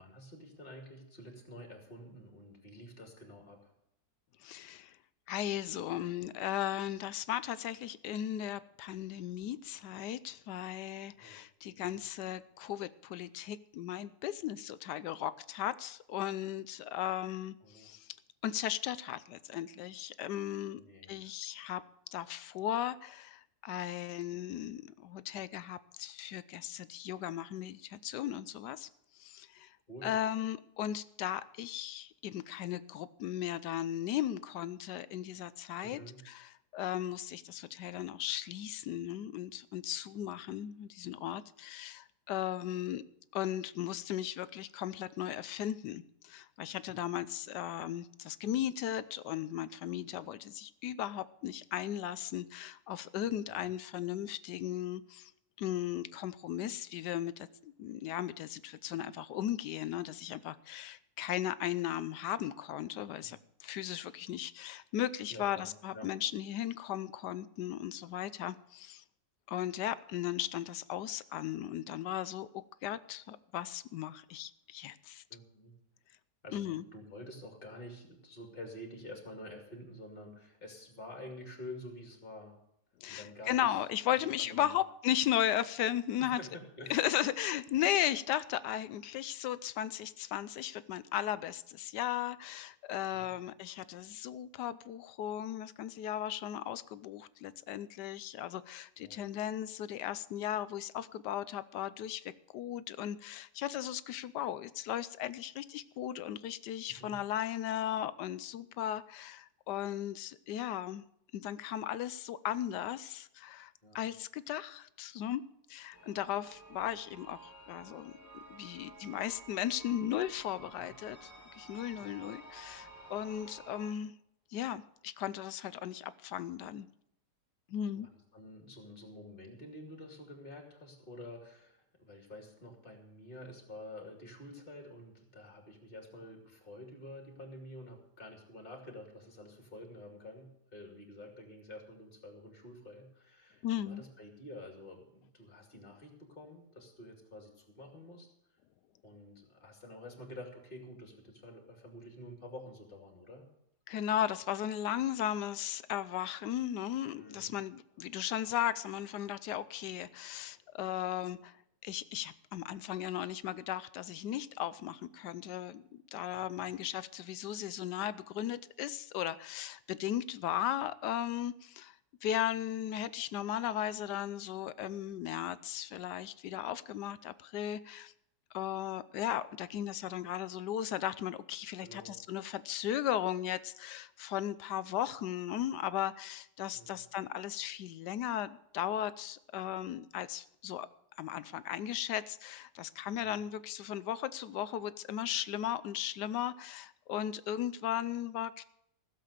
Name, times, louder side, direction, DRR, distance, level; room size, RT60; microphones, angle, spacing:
voice 1, 0.0-3.7 11.2-11.4 11.7-12.0 17.6-17.9 20.7-21.3 29.9-30.1 35.8-36.2 40.1-40.2 53.2-53.7 63.2-63.4 65.3-66.1 75.3-75.7 76.4-82.6 83.1-83.8 84.1-84.8 86.2-87.1 90.5-90.6 93.1-93.3 99.0-99.3 107.0-107.2 113.8-114.1 120.8-120.9 122.0-122.3 128.0-148.3 149.0-153.5 157.2-157.5 166.3-166.5 181.8-182.2 186.7-187.0 193.1-193.4, left 1 dB, 30° left, 2 dB, 2.7 m, -49 dB
voice 2, 4.4-5.0 5.3-18.2 18.4-20.8 21.1-21.8 22.1-28.9 29.2-29.8 30.0-36.0 36.3-43.0 43.3-55.3 55.6-69.0 69.5-75.2 76.5-76.8 83.0-86.4 86.9-111.0 111.3-115.4 115.7-117.4 117.7-124.1 124.5-126.9 127.7-128.1 143.6-144.0 153.9-161.6 161.8-171.9 172.2-178.1 178.5-190.9 191.2-198.6, left 12 dB, 80° left, 16 dB, 1.2 m, -36 dB
sound 1, 115.9-123.9, right 2 dB, 10° left, 2.5 m, -53 dB
15.5 x 7.6 x 6.6 m, 0.78 s
omnidirectional pair, 1.8 m